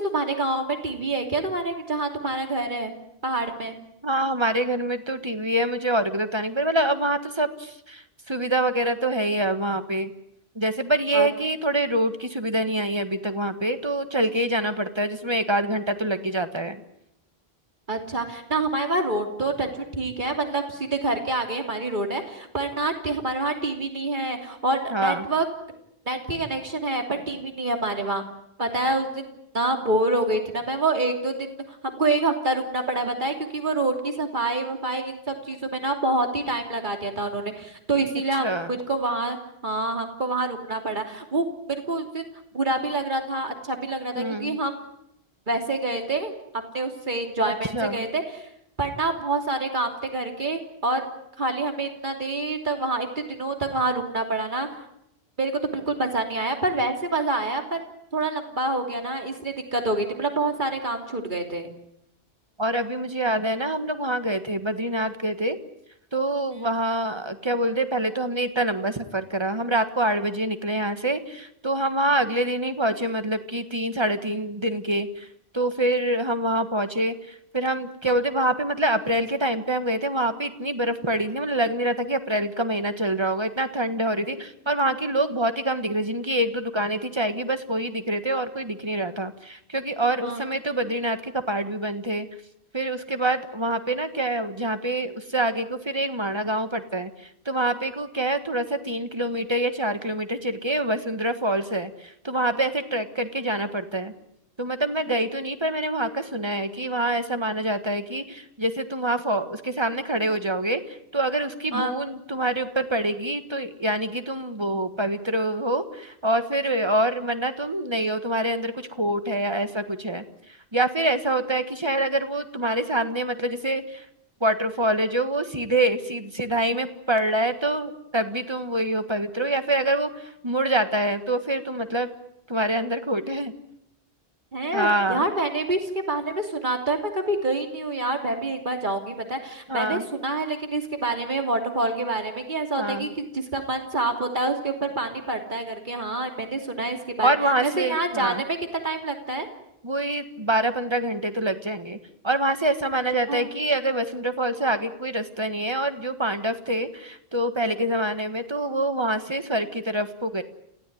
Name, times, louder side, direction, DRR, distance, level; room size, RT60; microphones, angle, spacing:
voice 1, 0.0-2.9 3.2-3.7 11.1-11.3 17.9-25.4 26.1-28.2 28.6-39.4 39.6-42.3 42.5-44.8 45.5-46.3 46.7-48.5 48.8-51.1 51.4-54.7 55.4-57.8 58.1-61.7 90.2-90.4 111.7-111.9 134.5-147.3 147.6-149.5 153.3-153.5, right 2 dB, 50° right, 4 dB, 3.1 m, -27 dB
voice 2, 4.0-10.1 10.5-16.8 24.9-25.2 38.4-38.7 44.1-44.6 47.7-48.0 62.6-65.6 66.1-75.3 75.5-92.3 92.7-104.1 104.6-124.0 124.4-132.1 132.5-133.5 134.7-135.2 139.7-140.0 142.8-143.1 147.2-148.4 149.8-152.0 152.2-160.4, right 1 dB, 25° right, 9 dB, 1.6 m, -26 dB
28.5 x 16.5 x 9.4 m, 0.79 s
omnidirectional pair, 1.1 m